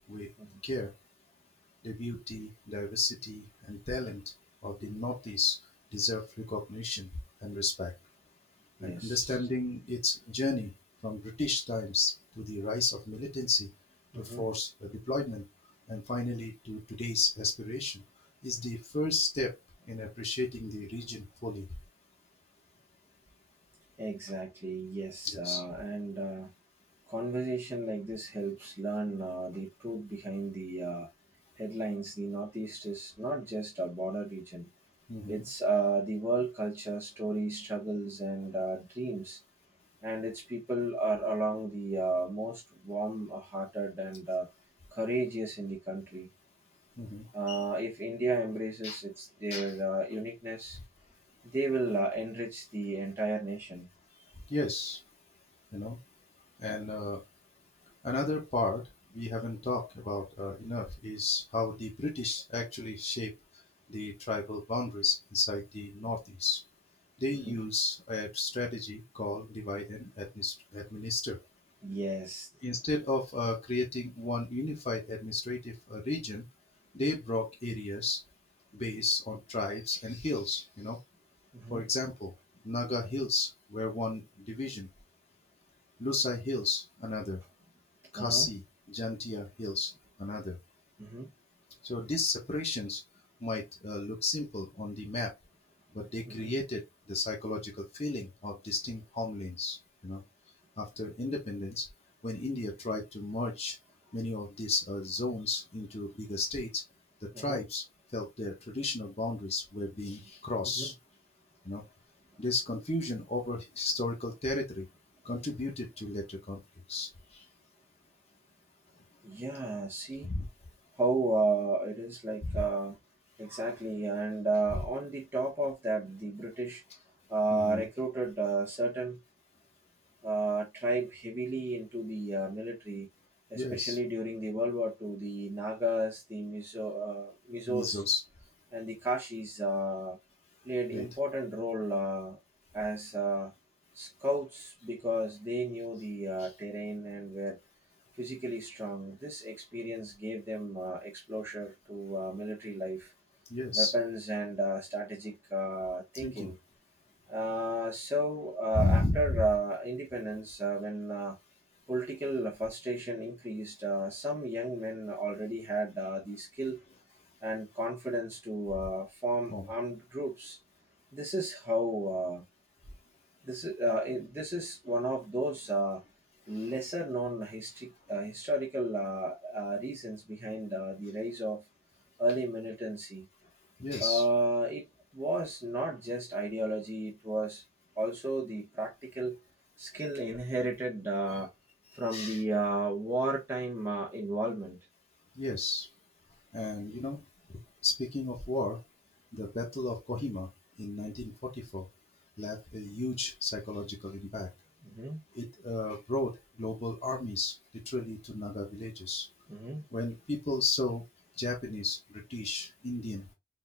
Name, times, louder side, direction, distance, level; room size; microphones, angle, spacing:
voice 1, 1.8-4.2 4.6-5.6 5.9-7.1 7.4-7.9 8.8-10.7 11.0-13.7 14.2-15.4 15.9-18.0 18.4-19.5 19.9-21.7 25.2-25.6 35.1-35.4 47.0-47.6 48.8-49.0 49.5-49.7 54.5-55.0 55.7-56.0 56.6-57.2 58.0-58.8 59.1-63.3 63.9-66.6 67.2-71.4 72.6-76.4 76.9-78.2 78.7-81.0 81.7-82.3 82.6-84.9 86.0-87.4 88.1-88.6 88.9-89.9 90.2-90.5 91.8-93.0 93.4-95.3 95.9-96.8 97.1-97.7 98.0-99.8 100.0-100.2 100.8-101.9 102.2-103.8 104.1-106.8 107.4-107.8 108.1-110.9 111.6-111.8 112.4-114.8 115.2-116.6 116.9-117.1 120.2-120.5 122.4-122.6 124.7-124.8 127.5-127.8 133.5-134.0 137.7-138.2 140.9-141.1 146.4-146.5 153.5-153.9 156.2-156.5 158.7-159.4 169.5-169.6 176.5-176.7 183.8-184.2 192.1-192.4 195.3-195.9 196.5-197.2 197.8-198.8 199.3-200.5 200.8-201.9 202.4-204.5 205.3-207.5 207.9-209.3 209.9-211.0 211.4-212.0 212.3-213.2, left 3 dB, 30° left, 1.2 m, -33 dB
voice 2, 8.8-9.4 14.1-14.4 24.0-26.5 27.1-31.1 31.6-34.7 35.3-39.4 40.0-44.5 44.9-46.3 47.3-50.8 51.5-53.9 67.4-67.6 71.8-72.5 81.5-81.8 88.1-88.5 91.0-91.3 96.3-96.5 107.3-107.6 110.7-110.9 119.2-120.3 120.9-123.0 123.4-126.8 127.3-129.2 130.2-133.1 133.5-138.0 138.7-140.2 140.6-142.4 142.7-143.5 143.9-147.6 148.2-153.1 153.7-156.5 157.3-161.4 161.9-166.8 167.4-170.6 171.1-172.4 173.4-176.0 176.5-181.6 182.2-183.3 184.0-184.9 185.1-187.6 188.0-189.3 189.8-191.5 191.9-194.8 204.8-205.2 209.5-209.8, right 1 dB, 10° right, 1.2 m, -33 dB
4.2 x 4.1 x 2.3 m
head